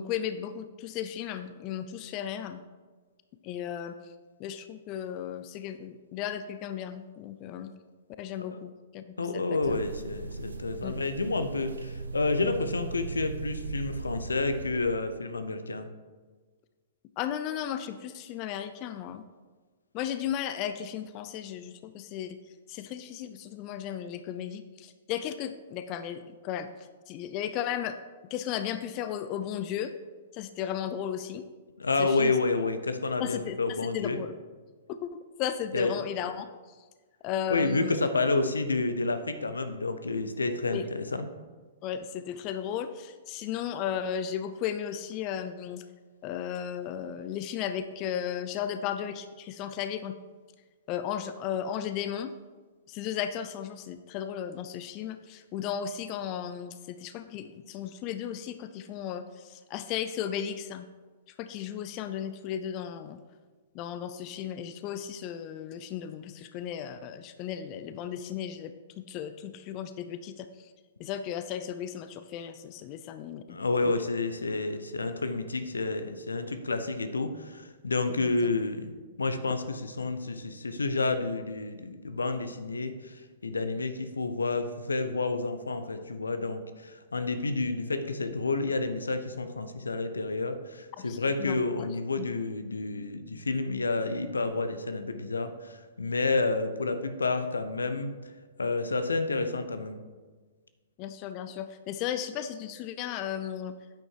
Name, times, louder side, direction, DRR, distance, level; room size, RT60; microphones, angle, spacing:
voice 1, 0.0-2.6 3.4-3.9 4.4-7.7 8.2-9.7 10.8-10.9 17.2-19.2 19.9-22.4 22.7-26.7 27.1-28.0 28.3-29.9 30.3-31.5 32.0-32.3 33.2-33.6 33.9-34.3 34.9-35.1 35.4-36.5 37.2-38.1 40.7-40.9 41.8-45.8 46.2-50.1 50.9-52.3 52.9-60.9 61.4-63.2 63.7-70.5 71.0-73.6 78.2-78.5 91.0-91.9 92.2-92.3 101.0-103.7, left 9 dB, 40° left, 10 dB, 0.5 m, -35 dB
voice 2, 9.2-15.9 31.8-34.2 35.7-36.0 37.5-41.3 73.5-98.3 98.6-100.0, left 3 dB, 85° left, 9 dB, 0.7 m, -30 dB
sound 1, 9.6-14.7, right 4 dB, 85° right, 0.7 m, -38 dB
9.1 x 5.4 x 4.7 m, 1.4 s
figure-of-eight pair, 115°, 0 cm